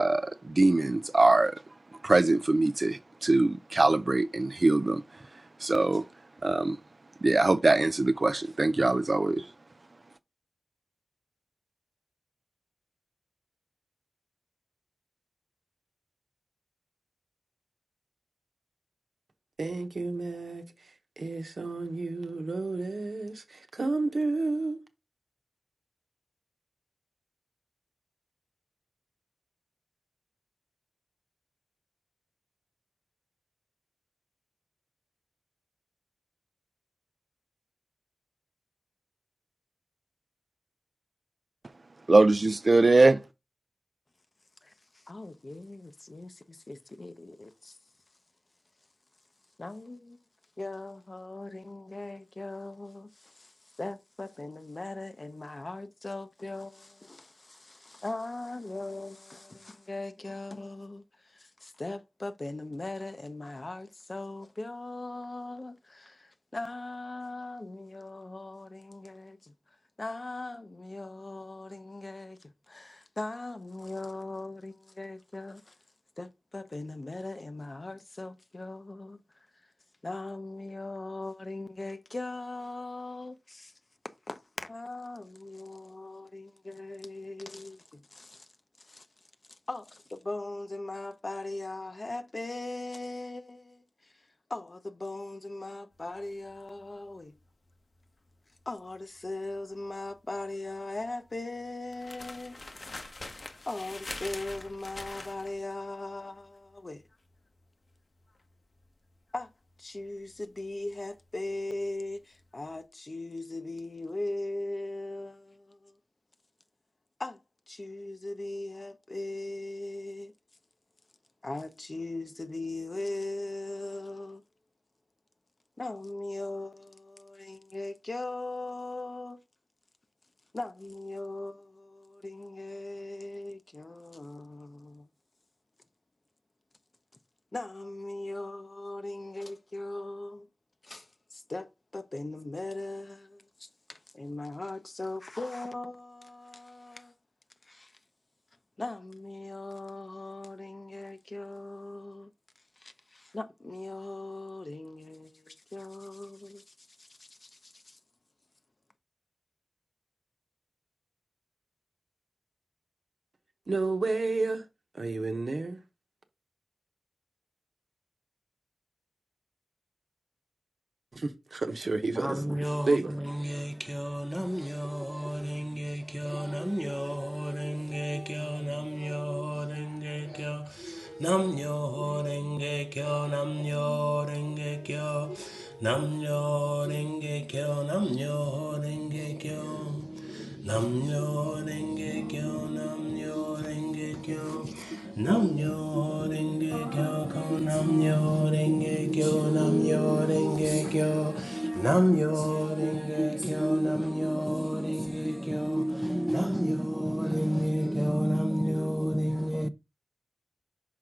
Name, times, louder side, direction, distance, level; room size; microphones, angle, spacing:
voice 1, 0.0-1.6 2.0-5.2 5.6-6.1 6.4-6.8 7.2-9.5 42.1-43.2, right 2 dB, 50° right, 0.4 m, -23 dB
voice 2, 19.6-24.8 163.7-164.7 164.9-165.8 171.1-172.5 172.9-173.2, right 3 dB, 80° right, 1.0 m, -31 dB
voice 3, 44.6-47.8 49.6-50.2 50.6-75.8 76.2-79.2 79.5-79.7 80.0-83.7 84.3-88.5 88.8-89.1 89.5-97.4 98.7-102.6 103.7-107.0 109.3-109.5 109.8-116.0 117.2-120.3 121.4-124.4 125.8-129.4 130.5-135.1 137.5-140.5 140.8-147.1 147.6-148.0 148.8-152.3 152.8-158.0, left 2 dB, 45° left, 0.7 m, -39 dB
sound 1, 95.9-112.1 112.4-112.7, left 2 dB, 65° left, 1.0 m, -46 dB
voice 4, 172.2-209.7, equal, 5° right, 0.6 m, -29 dB
5.9 x 4.7 x 3.6 m
wide cardioid pair, 70°, 0 cm